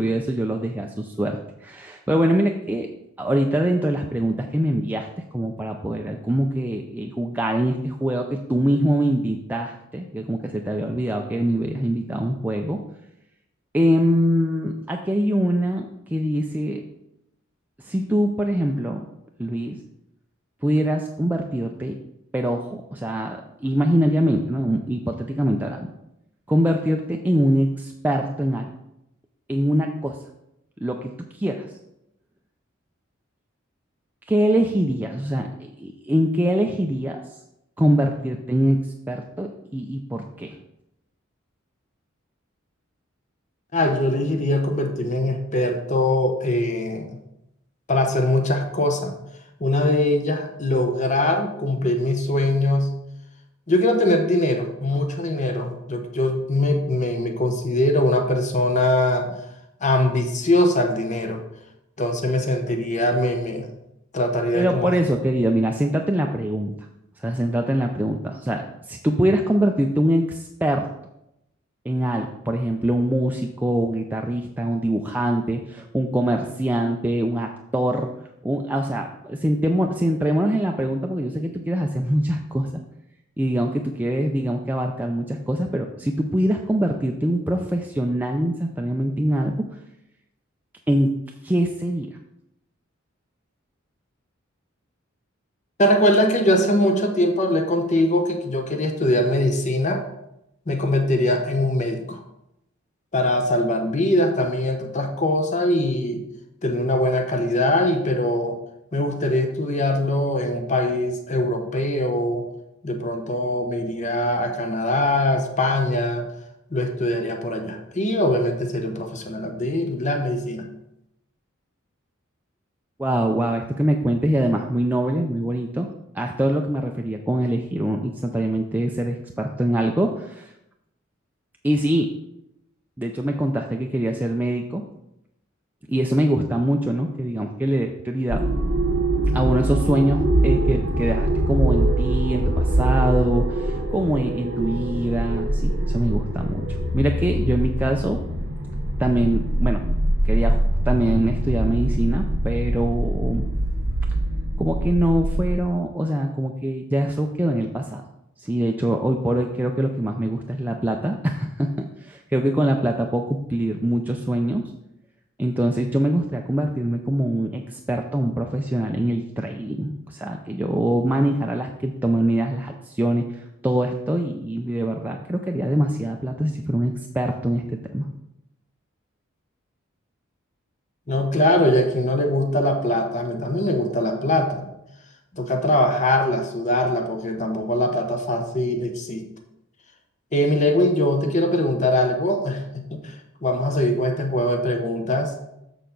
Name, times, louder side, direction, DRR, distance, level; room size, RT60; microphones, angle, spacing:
voice 1, 0.0-2.9 3.2-5.1 5.3-12.8 13.7-16.8 17.8-19.0 19.4-19.8 20.6-22.0 22.3-25.9 26.5-28.7 29.5-30.2 30.8-31.7 34.3-37.2 37.8-38.8 39.1-40.6 64.5-66.7 67.2-68.6 68.9-70.9 71.9-78.1 78.4-82.7 83.4-89.5 90.9-91.1 91.4-92.1 123.0-130.5 131.6-132.1 133.0-134.8 135.9-138.4 139.3-148.2 149.0-149.8 150.2-153.5 154.6-158.0 158.4-164.6 165.4-178.1, right 1 dB, 10° right, 2 dB, 0.4 m, -23 dB
voice 2, 43.7-47.1 47.9-49.1 49.6-52.9 53.7-59.4 59.8-61.4 62.0-63.7 64.1-64.9 95.8-100.0 100.7-102.2 103.1-106.2 106.6-108.6 108.9-112.5 112.8-116.3 116.7-120.7 181.1-184.7 185.3-189.2 190.3-193.0 193.4-195.3, left 1 dB, 35° left, 4 dB, 0.8 m, -22 dB
sound 1, 138.3-155.6, right 1 dB, 90° right, 1.2 m, -23 dB
6.9 x 6.5 x 3.9 m, 0.83 s
head